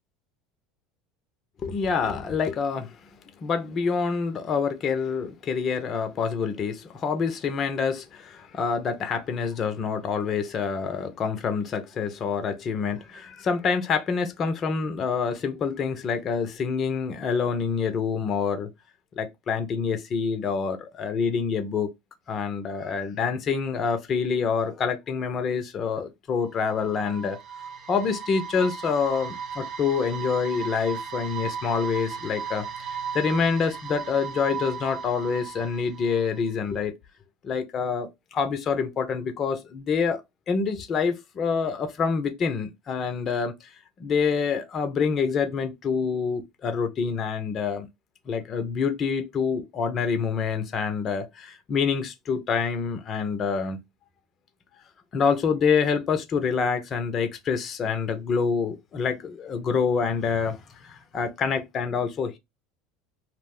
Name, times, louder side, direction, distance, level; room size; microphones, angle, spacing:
voice 1, 1.6-3.0 3.4-18.7 19.2-21.9 22.3-27.4 27.9-36.9 37.4-40.2 40.5-43.7 44.0-47.9 48.3-53.8 55.1-62.4, left 5 dB, 40° left, 0.6 m, -27 dB
sound 1, 26.4-36.5, right 6 dB, 45° right, 0.7 m, -36 dB
2.4 x 2.1 x 3.5 m
hypercardioid pair, 80°, 0 cm